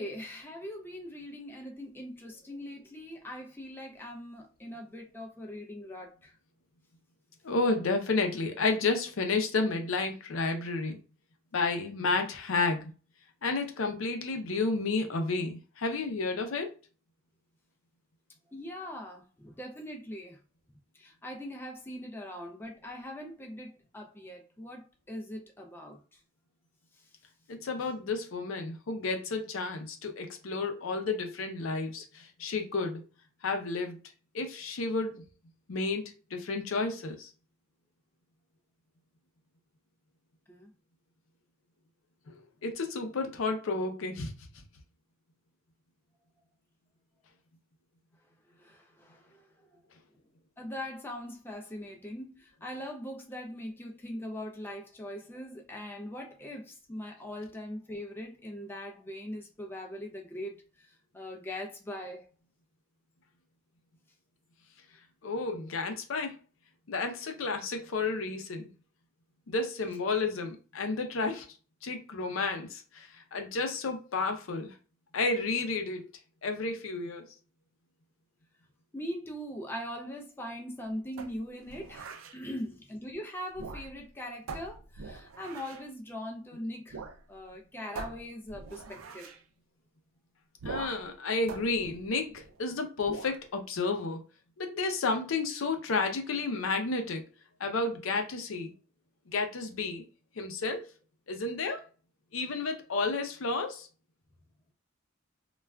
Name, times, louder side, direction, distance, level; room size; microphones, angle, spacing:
voice 1, 0.0-6.3 18.5-20.4 20.9-26.0 31.7-31.8 40.5-40.7 48.6-49.5 50.6-62.3 78.9-87.0 87.3-89.3, equal, 10° left, 0.4 m, -41 dB
voice 2, 7.4-11.0 11.5-12.9 13.4-16.7 27.5-33.1 33.4-34.0 34.3-35.2 35.7-36.0 36.3-37.3 42.3-44.3 65.2-66.3 66.9-68.7 69.5-71.5 71.8-74.7 75.1-76.0 76.4-77.2 90.6-94.2 94.6-97.2 97.6-98.7 99.3-100.0 100.4-100.9 101.3-101.8 102.3-103.9, left 3 dB, 75° left, 0.5 m, -31 dB
sound 1, 81.2-82.4 83.5-84.1 84.5-85.9 86.9-87.2 87.5-87.6 87.9-89.4 90.6-91.1 91.5-92.6 93.0-93.4, right 4 dB, 85° right, 0.4 m, -43 dB
3.2 x 2.3 x 2.2 m
head